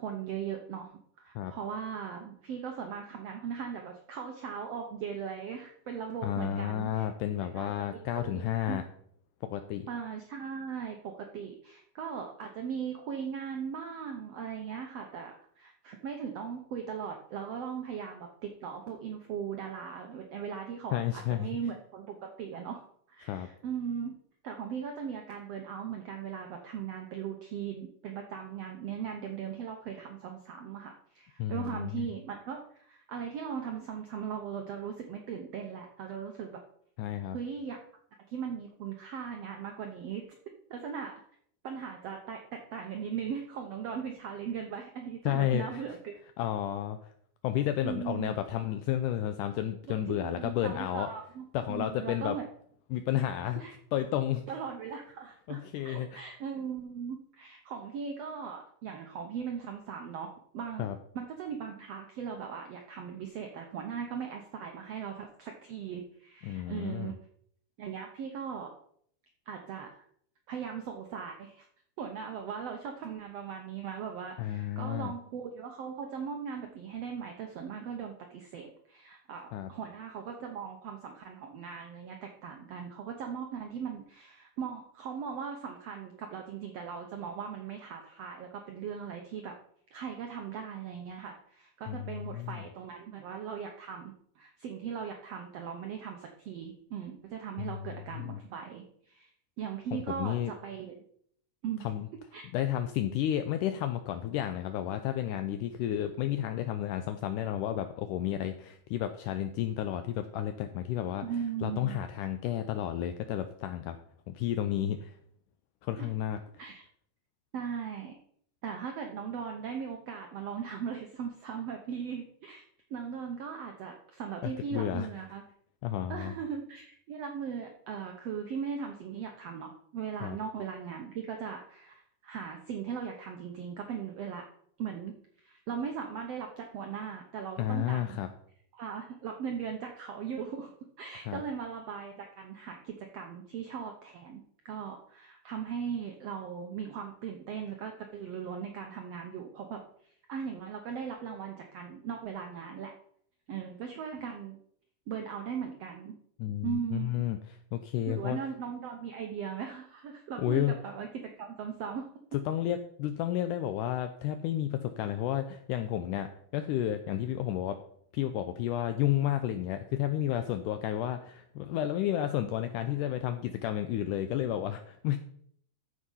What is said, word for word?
คนเยอะ ๆ เนาะ เพราะครับ ว่าพี่ก็ส่วนมากทำงานค่อนข้างจะแบบเข้าเช้าออกเย็น อะไรเงี้ย เป็นระบอา บเหมือนกัน เป็นแแบบว่า เก้าถึงห้า ปกติ อา ใช่ ปกติ ก็อาจจะมีคุยงานบ้าง อะไรเงี้ยค่ะ แต่ไม่ถึงต้องคุยตลอด เราก็ต้องพยายามแบบติดต่อพวก Influ ดารา ในเวลาที่เขาอาจใชจะ่ ไม่เหมือนคนปกติอะเนาะ ครับ อืม แต่ของพี่ก็จะมีอาการเบิร์นเอาต์เหมือนกัน เวลาแบบทำงานเป็น routine เป็นประจำ งานเนื้องานเดิม ๆ ที่เราเคยทำซ้ำ ๆ อะค่ะ อืด้วยความที่ม มันก็อะไรที่เราทำซ้ำ ๆ เรา เราจะรู้สึกไม่ตื่นเต้นแล้ว เราจะรู้สึกแบบ ใช่ครัเฮบ ้ย อยากทำอะไรที่มันมีคุณค่างานมากกว่านี้ ลักษณะปัญหาจะแตก แตกต่างกันนิดหนึ่ง ของน้องดอนคือ challenge เกินไป อันนี้ใชจะ่ แบบน่าเบื่อเกิน อ๋อ ของพี่จะเป็นอืแบบออกแนวแม บบทำซึ่ง ซ้ำ ๆ จน จนเบื่อ แล้วก็เบิร์นเอาต์ ซ้ำ แต่ของเราๆ จะเแปล็้วก็แบบ เหมือน มีปัญหาโดยตรง ตลอดเวลา โอเค อืม ของพี่ก็ อย่างของพี่มันซ้ำ ๆ เนาะ บาง ครับ มันก็จะมีบาง task ที่เราแบบว่าอยากทำเป็นพิเศษ แต่หัวหน้าก็ไม่ assign มาให้เราสัก สักที อือืม ม อย่างเงี้ย พี่ก็อาจจะพยายามส่งสาย หัวหน้าแบบว่า "เราชอบทำงานประมาณนี้นะ" แบบว่าอก็ลองา คุยว่าเขา เขาจะมอบงานแบบนี้ให้ได้ไหม แต่ส่วนมากก็โดนปฏิเสธ อ่า ครับ หัวหน้าเขาก็จะมองความสำคัญของงาน อะไรเงี้ย แตกต่างกัน เขาก็จะมอบงานที่มันมอง เขามองว่าสำคัญกับเราจริง ๆ แต่เราจะมองว่ามันไม่ท้าทาย แล้วก็เป็นเรื่องอะไรที่แบบใครก็ทำได้ อะไรเงี้ยค่ะ ก็อืจะเป็นหมดไฟม ตรงนั้น เหมือนว่าเราอยากทำสิ่งที่เราอยากทำ แต่เราไม่ได้ทำสักที อืม ก็จะทำอให้เราเกิดอาการหมดไืฟ ม อย่างพขีองผก็มนี่ จะไป อืม ทำ ได้ทำสิ่งที่ไม่ได้ทำมาก่อนทุกอย่างเลยครับ แบบว่าถ้าเป็นงานนี้ที่คือไม่มีทางได้ทำงานซ้ำ ๆ แน่นอนว่าแบบ โอ้โฮ มีอะไรที่แบบ challenging ตลอด ที่แบบอะไรแปลกใหม่ที่แบบว่าอืเราต้องหาม ทางแก้ตลอดเลย ก็จะแบบต่างกับของพี่ตรงนี้ ค่อนข้างมาก ใช่ แต่ถ้าเกิดน้องดอนได้มีโอกาสมาลอง ทำอะไร ซ้ำ ๆ แบบพี่ น้องดอนก็อาจจะ สำหรับที่พี่อาจจะเบรัืบ่อ มือนะคะ อ๋อ พี่รับมือ เอ่อ คือพี่ไม่ได้ทำสิ่งที่อยากทำเนาะ เวลาครับ นอกเวลางาน พี่ก็จะหาสิ่งที่เราอยากทำจริง ๆ ก็เป็นเวลา เหมือนเราไม่สามารถได้รับจากหัวหน้า แต่เราอา ต้องการ ครับ อ่า รับเงินเดือนจากเขาอยู่ ครกั็เบ ลยมาระบายจากการหากิจกรรมที่ชอบแทน ก็ทำให้เรามีความตื่นเต้น แล้วก็กระตือรือร้นในการทำงานอยู่ เพราะแบบ อา อย่างน้อยเราก็ได้รับรางวัลจากการนอกเวลางานแหละ เออ ก็ช่วยกันเบิร์นเอาต์ได้เหมือนกัน อือืม ม โอเค หรือวเพร่าะ น้อง น้องดอนมีไอเดียไหมคะ? รับอุมื๊ย อกับแบบว่ากิจกรรมซ้ำ ๆ จะต้องเรียก จะต้องเรียกได้แบบว่าแทบไม่มีประสบการณ์เลย เพราะว่าอย่างผมเนี่ย ก็คืออย่างที่พี่ ผมบอกว่า พี่บอกกับพี่ว่ายุ่งมาก อะไรอย่างเงี้ย คือแทบไม่มีเวลาส่วนตัว กลายเป็นว่า เราไม่มีเวลาส่วนตัวในการที่จะไปทำกิจกรรมอย่างอื่นเลย ก็เลยแบบว่า ไม่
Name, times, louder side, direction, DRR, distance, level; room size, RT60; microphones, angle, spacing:
voice 1, 0.0-7.0 7.5-8.4 8.7-8.9 9.9-24.1 24.4-36.6 37.3-37.8 38.3-40.2 40.7-41.2 41.6-46.1 47.8-48.4 49.9-52.4 53.6-53.8 54.5-60.9 61.1-67.1 67.8-68.7 69.5-70.0 70.5-71.7 72.0-89.5 89.9-100.9 101.6-101.9 102.3-102.5 111.2-112.0 116.0-116.1 116.6-116.8 117.5-118.1 118.6-122.6 122.9-125.4 126.1-134.5 134.8-135.1 135.4-138.2 138.7-140.7 141.0-152.9 153.5-154.6 155.1-156.1 156.6-157.2 158.1-162.1, right 7 dB, 85° right, 3 dB, 1.4 m, -39 dB
voice 2, 6.2-8.9 9.4-9.9 20.9-21.5 23.2-23.5 31.4-32.1 37.0-37.4 45.3-45.8 46.4-47.1 47.4-51.1 51.5-52.4 52.9-53.6 53.9-54.4 55.5-56.2 60.8-61.0 66.4-67.2 74.4-75.1 79.5-79.7 91.9-92.6 97.6-98.4 99.9-100.5 101.8-102.1 102.5-111.3 111.6-114.0 114.3-115.2 115.8-116.4 124.4-125.1 125.8-126.3 130.2-130.4 137.6-138.3 141.3-141.4 156.4-157.4 157.7-158.4 160.4-160.7 162.3-167.8 168.1-175.2, left 12 dB, 85° left, 8 dB, 1.9 m, -32 dB
13.5 x 5.3 x 5.5 m, 0.65 s
omnidirectional pair, 4.2 m